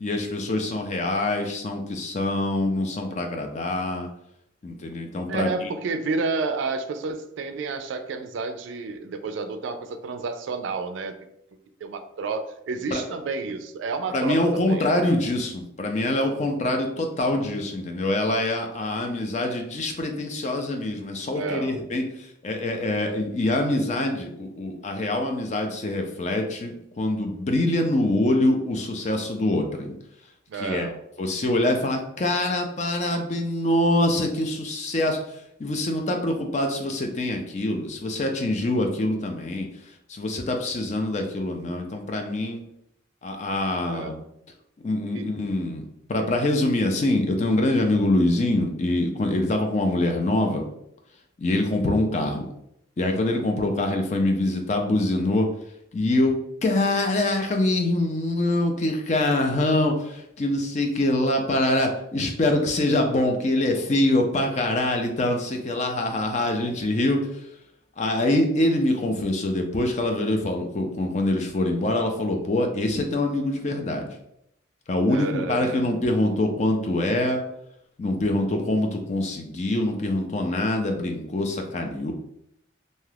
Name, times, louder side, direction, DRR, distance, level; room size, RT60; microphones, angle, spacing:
voice 1, 0.0-4.1 4.6-5.7 12.9-13.0 14.1-30.0 30.6-30.9 31.2-39.7 40.1-42.6 43.2-44.2 44.8-50.6 51.4-52.5 53.0-55.5 55.9-56.3 56.6-67.4 68.0-74.1 74.9-77.4 78.0-82.1, left 1 dB, 35° left, 4 dB, 0.4 m, -24 dB
voice 2, 5.3-11.2 11.8-15.0 21.4-21.8 30.5-31.0 43.8-44.2 45.1-45.3 75.1-75.9, right 4 dB, 75° right, 8 dB, 0.3 m, -30 dB
2.7 x 2.3 x 3.3 m, 0.77 s
head